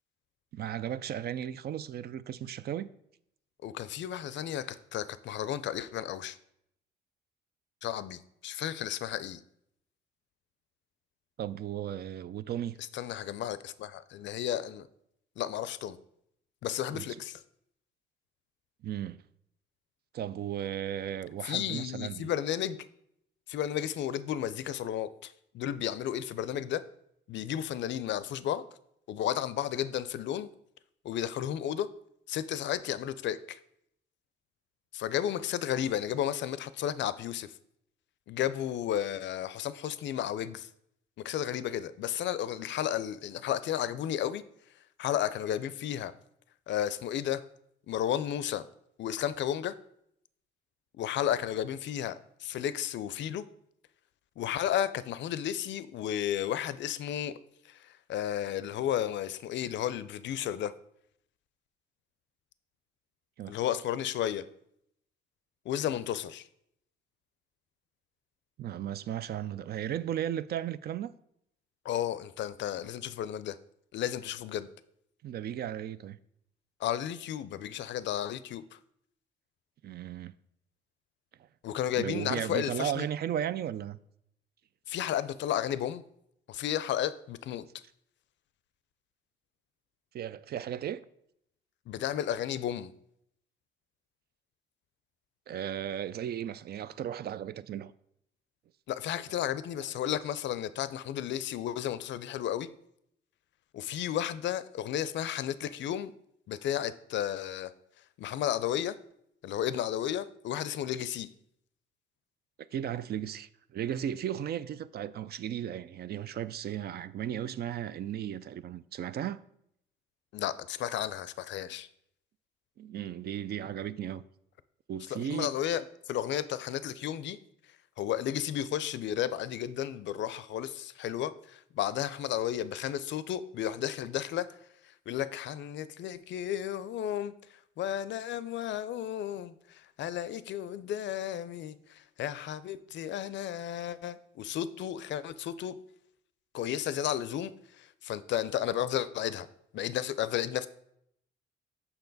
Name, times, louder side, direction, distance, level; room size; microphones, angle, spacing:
voice 1, 0.5-2.9 11.4-12.8 16.9-17.0 18.8-19.2 20.1-22.3 63.4-63.6 68.6-71.1 75.2-76.2 79.8-80.3 82.0-84.0 90.1-91.0 95.5-97.9 112.7-119.4 122.8-124.2 124.9-125.5, right 10 dB, 55° right, 0.4 m, -35 dB
voice 2, 3.6-6.4 7.8-9.4 12.8-14.9 15.4-16.0 16.6-17.4 21.4-22.8 23.5-26.8 27.3-28.6 29.1-30.5 31.0-31.9 32.3-33.6 34.9-37.5 38.3-40.7 41.2-44.4 45.0-46.1 46.7-47.4 47.9-48.7 49.0-49.8 51.0-53.5 54.4-57.3 57.6-60.7 63.5-64.4 65.7-66.5 71.8-73.6 73.9-74.7 76.8-78.8 81.6-83.1 84.9-86.0 86.5-87.6 91.9-92.9 98.9-102.7 103.7-106.1 106.5-107.7 108.2-109.0 109.4-111.3 120.3-121.9 125.1-127.4 128.0-134.5 134.8-145.7 146.5-149.5 149.7-150.7, left 11 dB, 65° left, 0.4 m, -33 dB
6.8 x 5.6 x 4.0 m
cardioid pair, 90°, 20 cm